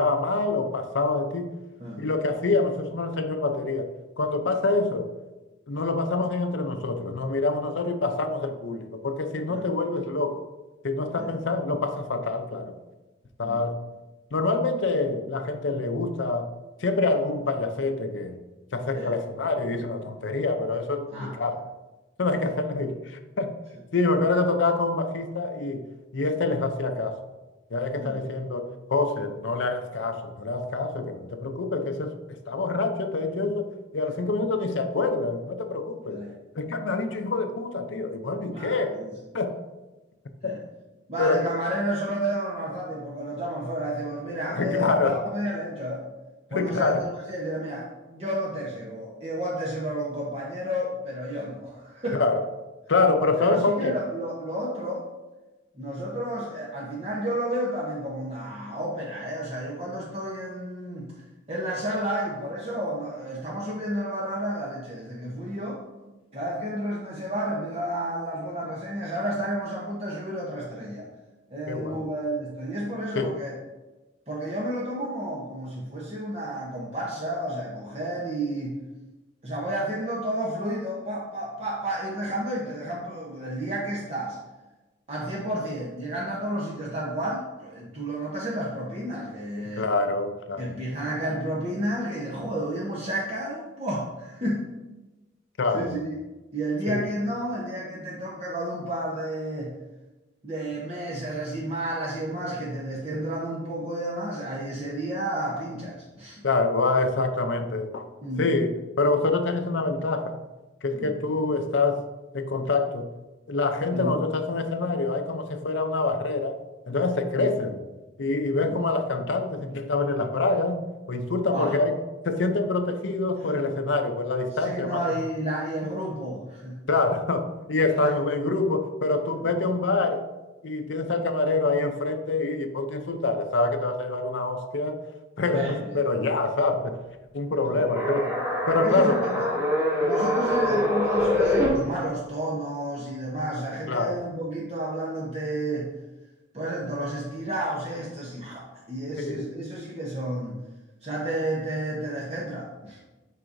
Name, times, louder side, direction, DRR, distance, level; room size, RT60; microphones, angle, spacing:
voice 1, 0.0-1.5 2.0-5.1 5.7-10.4 10.8-12.8 13.4-13.8 14.3-16.5 16.8-18.4 18.7-21.6 22.2-23.5 23.9-25.8 26.1-27.2 27.7-32.2 32.5-36.2 36.5-39.0 39.3-39.6 40.4-40.6 41.2-41.4 44.5-45.2 46.5-47.0 52.1-52.4 52.9-54.0 71.7-72.1 73.1-73.4 89.8-90.8 95.6-96.0 96.9-97.1 106.4-108.1 108.4-110.4 110.8-112.1 112.3-113.1 113.5-116.6 116.9-117.8 118.2-120.8 121.1-122.0 122.2-125.0 126.9-130.2 130.6-135.0 135.4-136.9 137.3-138.3 138.7-139.4 143.9-144.2 149.2-149.5, left 3 dB, 75° left, 8 dB, 0.6 m, -26 dB
voice 2, 21.1-21.4 28.0-28.2 36.1-36.4 38.5-39.1 40.4-40.6 41.1-46.1 46.5-52.2 53.4-55.1 55.7-61.1 61.5-65.8 66.3-71.1 71.5-73.5 74.3-78.8 79.4-84.4 85.1-89.9 90.6-94.7 95.7-96.2 96.5-99.7 100.4-106.4 108.2-108.5 110.9-111.1 113.9-114.2 117.4-117.5 118.6-118.7 121.5-121.7 124.6-126.8 135.5-136.0 137.7-137.9 138.8-139.4 140.0-145.9 146.5-150.6 151.0-153.0, right 1 dB, 35° right, -5 dB, 0.9 m, -31 dB
sound 1, 137.8-141.7, left 1 dB, 15° right, 1.2 m, -24 dB
7.6 x 4.8 x 2.6 m, 1.1 s
head